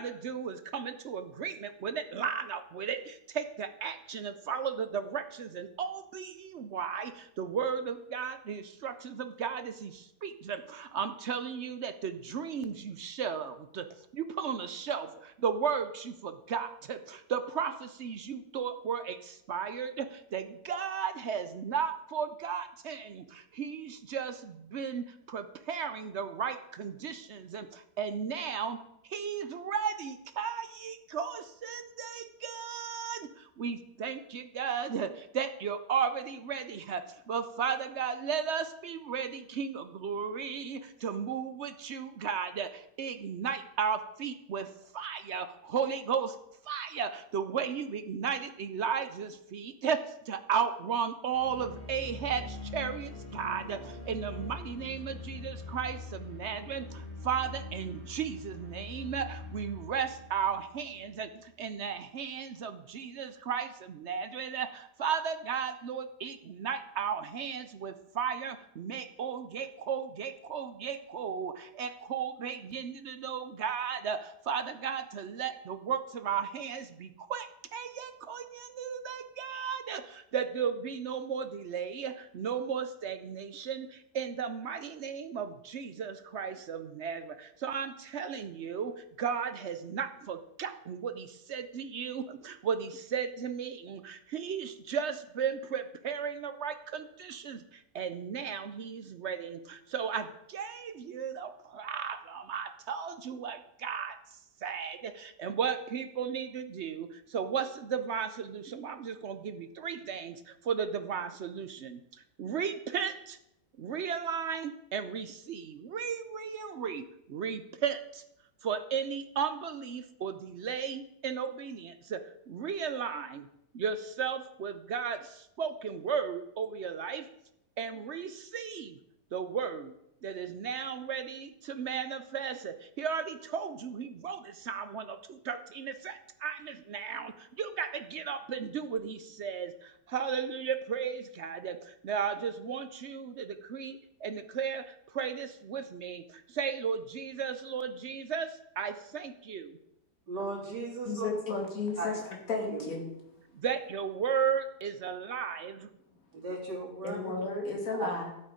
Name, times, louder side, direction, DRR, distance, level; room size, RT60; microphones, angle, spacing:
voice 1, 0.0-46.4 46.6-104.2 104.6-113.4 113.8-118.2 118.6-123.5 123.7-127.3 127.8-129.0 129.3-129.9 130.2-149.8 153.5-155.9, right 7 dB, 60° right, 10 dB, 0.7 m, -35 dB
sound 1, 51.3-61.4, left 3 dB, 30° left, 3.0 m, -43 dB
voice 2, 150.3-151.3 152.0-152.1 152.7-152.8 156.3-157.3 158.0-158.1, right 3 dB, 85° right, -3 dB, 3.7 m, -36 dB
voice 3, 151.1-152.2 152.5-153.1 157.0-158.3, left 3 dB, 55° left, 1 dB, 2.7 m, -33 dB
12.5 x 8.3 x 5.0 m, 0.80 s
omnidirectional pair, 1.8 m